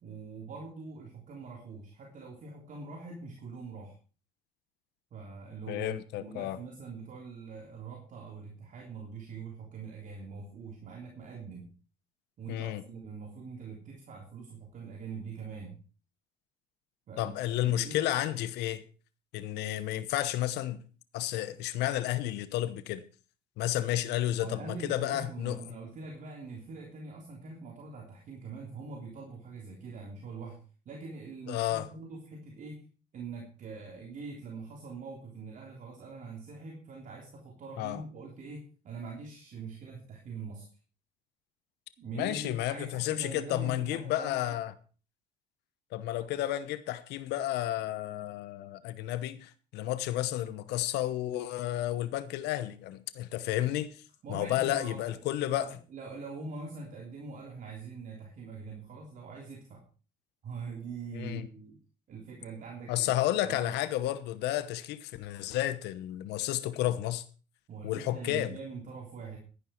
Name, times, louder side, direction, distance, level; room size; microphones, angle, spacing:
voice 1, 0.0-3.9 5.1-11.7 12.4-15.8 17.1-18.1 24.4-32.8 33.1-40.7 42.0-44.6 54.2-55.2 55.5-59.8 60.4-61.8 62.1-63.1 63.4-63.8 67.7-69.4, right 4 dB, 50° right, 3.4 m, -43 dB
voice 2, 5.7-6.6 12.5-12.8 17.2-18.8 19.3-20.8 21.1-23.0 23.6-25.6 31.5-31.9 37.8-38.0 42.2-44.7 45.9-53.9 54.3-55.7 61.1-61.4 62.9-67.2 67.8-68.6, left 13 dB, 85° left, 1.0 m, -31 dB
14.0 x 11.0 x 4.5 m
cardioid pair, 110°, 17 cm